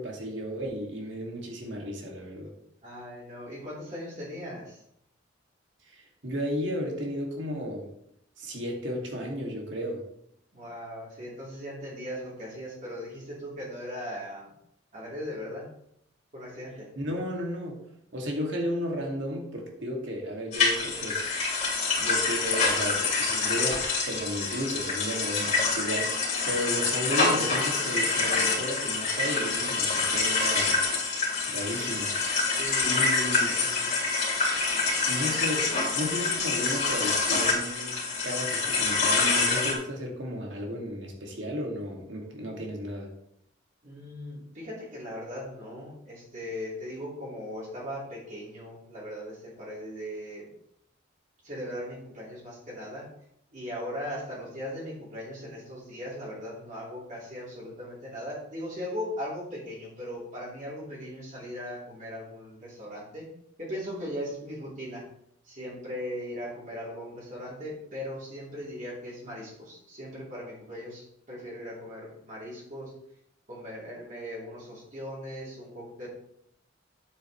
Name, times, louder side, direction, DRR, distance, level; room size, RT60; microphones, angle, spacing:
voice 1, 0.0-2.5 5.9-7.9 8.4-10.0 17.0-17.8 18.1-21.3 22.0-30.8 31.5-32.1 32.9-33.6 35.1-35.7 35.9-38.0 38.2-43.1, equal, 70° right, 0 dB, 2.2 m, -33 dB
voice 2, 2.8-4.8 10.5-14.4 14.9-15.7 16.3-16.9 29.2-29.7 32.6-33.9 43.8-50.5 51.4-53.1 53.5-63.3 63.6-65.0 65.4-72.9 73.5-76.1, equal, 45° right, -6 dB, 3.2 m, -39 dB
sound 1, 20.5-39.7, left 4 dB, 40° left, 2.9 m, -26 dB
9.0 x 7.8 x 3.2 m, 0.76 s
head